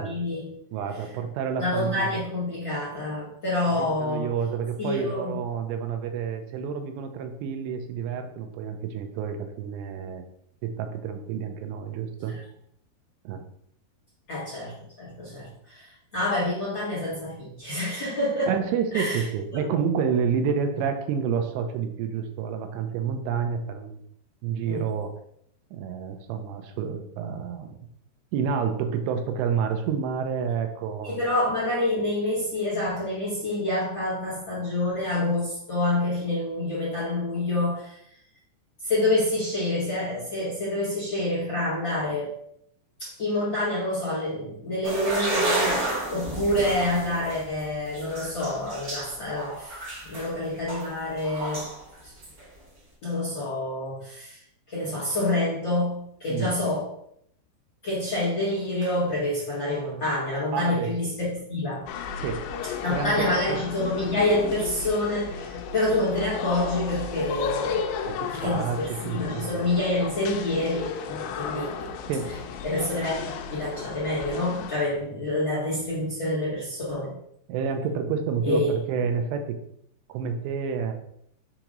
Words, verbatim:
quindi Guarda, portare la la montagna è famiglia complicata, diventa però noioso perché sì, poi io loro devono avere, se loro vivono tranquilli e si divertono, poi anche i genitori alla fine si sta più tranquilli anche noi, giusto? certo. Eh, Eh certo, certo, certo. No, vabbè, vivo in montagna senza figli. Eh, sì, sì, sì, sì. E comunque l- l'idea del trekking lo associo di più giusto alla vacanza in montagna, fare un, un Mm. giro, eh, insomma, sul- eh, in alto piuttosto che al mare. Sul mare, Sì, ecco, però magari nei mesi, esatto, nei mesi di alta, alta stagione, agosto, anche fine luglio, metà luglio, se dovessi scegliere, se, se- se dovessi scegliere fra andare in montagna, non lo so, alle- nelle Dolomiti, oppure andare, non lo so, nella, sta- nella località di mare, non lo so, che ne so, a Sorrento, che già mm. so che c'è il delirio, preferisco andare in montagna, la Ah, montagna è beh, più sì, dispersiva. sì. La E montagna anche, magari ci sono migliaia di persone, però tu non te ne accorgi perché, perché è ah, sì, sì, dispersiva, ci sì. sono migliaia di sentieri, quindi Sì. le persone vengono bilanciate meglio, no? Cioè la distribuzione delle persone. Ed è anche per questo motivo E perché in effetti come te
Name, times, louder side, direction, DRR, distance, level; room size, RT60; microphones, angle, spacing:
voice 1, 0.0-0.5 1.6-4.2 4.8-5.4 14.3-18.5 18.9-19.3 24.7-24.9 31.0-38.0 38.8-42.3 43.0-51.7 52.0-52.1 53.0-54.4 54.7-56.9 57.8-61.9 62.8-67.8 68.3-71.9 72.6-73.2 73.5-77.2 78.4-78.7, left 1 dB, 45° left, -9 dB, 1.5 m, -27 dB
voice 2, 0.7-2.1 3.8-10.2 10.6-12.4 13.3-13.4 18.5-24.0 24.4-25.1 25.7-27.8 28.3-31.2 56.3-56.6 60.5-60.9 62.2-62.5 62.9-63.6 68.0-69.6 72.1-72.4 77.5-79.6 80.1-80.9, right 6 dB, 90° right, 6 dB, 2.9 m, -29 dB
sound 1, 44.8-51.8 52.2-52.4, right 1 dB, 45° right, 1.3 m, -30 dB
sound 2, 61.9-74.8, left 6 dB, 85° left, 2.9 m, -34 dB
7.1 x 3.0 x 5.0 m, 0.71 s
omnidirectional pair, 5.0 m